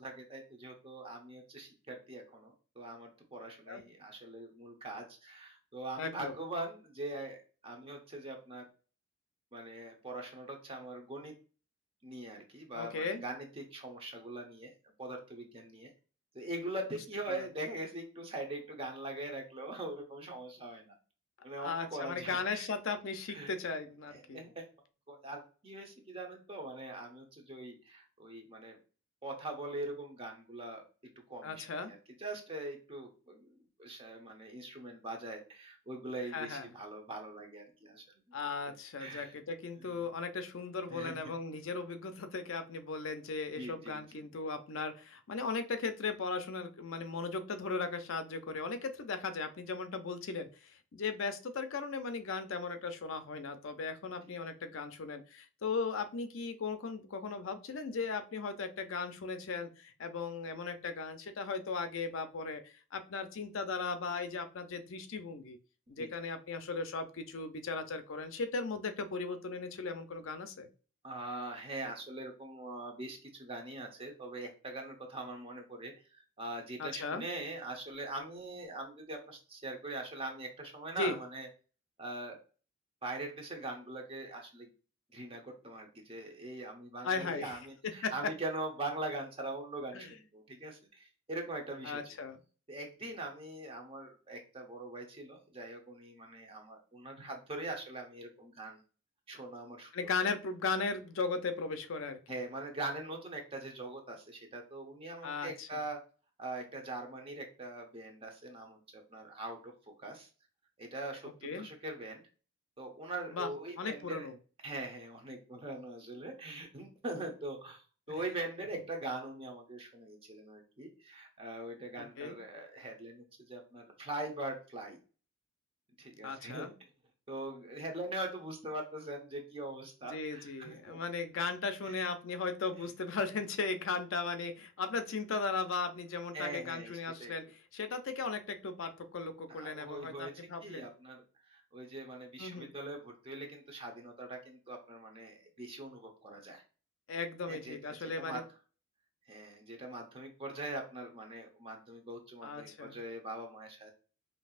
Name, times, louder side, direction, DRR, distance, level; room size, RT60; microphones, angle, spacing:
voice 1, 0.0-7.4 7.6-8.6 9.5-11.3 12.0-14.7 15.0-15.9 16.3-20.9 21.4-22.7 23.3-23.5 24.1-24.7 25.1-28.8 29.2-30.8 31.3-38.0 38.7-38.8 39.0-39.3 39.8-40.1 40.9-41.3 43.5-44.3 54.2-54.3 65.9-66.1 71.0-81.5 82.0-82.4 83.0-84.7 85.1-92.0 92.7-98.8 99.3-100.1 102.3-106.0 106.4-110.3 110.8-112.2 112.8-114.3 114.6-125.0 126.0-126.7 127.3-131.0 131.8-131.9 136.3-137.3 139.5-140.3 140.6-146.6 147.5-148.4 149.3-153.9, right 2 dB, 25° right, 2 dB, 0.9 m, -42 dB
voice 2, 6.0-6.3 12.7-13.2 17.3-17.5 21.6-24.4 31.4-31.9 36.3-36.7 38.3-65.6 65.9-70.7 76.8-77.2 81.0-81.2 87.0-87.6 88.0-88.1 89.9-90.1 91.8-92.4 99.9-102.4 105.2-105.7 111.4-111.7 113.3-113.5 113.8-114.4 118.1-118.2 122.0-122.4 126.2-126.7 130.1-137.4 137.7-140.9 142.4-142.7 147.1-148.4 152.4-153.0, left 4 dB, 70° left, 9 dB, 0.5 m, -37 dB
5.4 x 2.8 x 2.4 m, 0.36 s
head